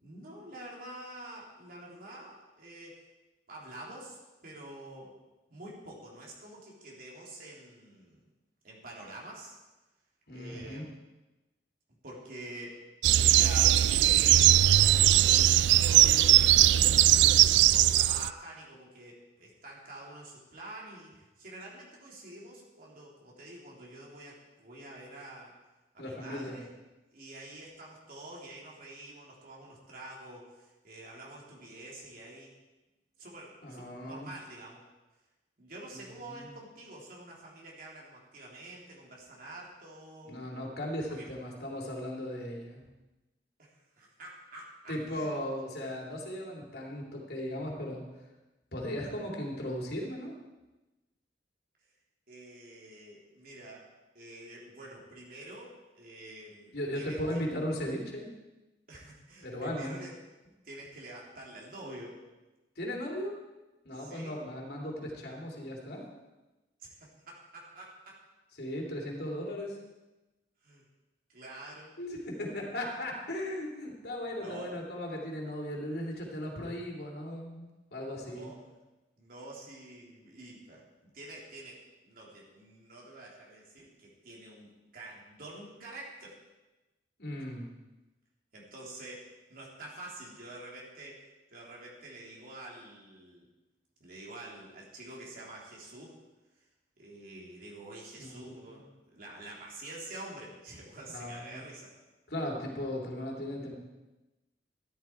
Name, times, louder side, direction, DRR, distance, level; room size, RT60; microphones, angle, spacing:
voice 1, 0.0-3.0 3.5-5.1 5.5-8.2 8.6-9.6 10.3-10.9 12.0-12.8 13.2-16.7 17.2-25.5 25.9-26.7 27.1-32.6 33.2-34.8 35.6-40.4 41.1-41.3 43.6-45.3 52.3-53.9 54.1-57.2 58.9-60.1 60.6-62.2 63.9-64.4 66.8-68.2 70.6-70.9 71.3-71.9 74.3-74.8 78.1-78.6 79.2-80.8 81.1-86.4 88.5-91.2 91.5-93.5 94.0-96.2 97.0-101.9, right 1 dB, 55° right, -3 dB, 3.4 m, -47 dB
voice 2, 10.3-10.9 26.0-26.6 33.6-34.3 36.3-36.5 40.3-42.8 44.9-48.0 48.7-50.3 56.7-58.3 59.4-59.9 62.8-63.3 63.8-66.0 68.6-69.8 72.0-78.5 87.2-87.7 98.2-98.8 101.1-101.6 102.3-103.7, left 1 dB, 60° left, -1 dB, 3.3 m, -37 dB
sound 1, 13.0-18.3, right 13 dB, 75° right, 0.3 m, -20 dB
13.0 x 13.0 x 4.6 m, 1.1 s
head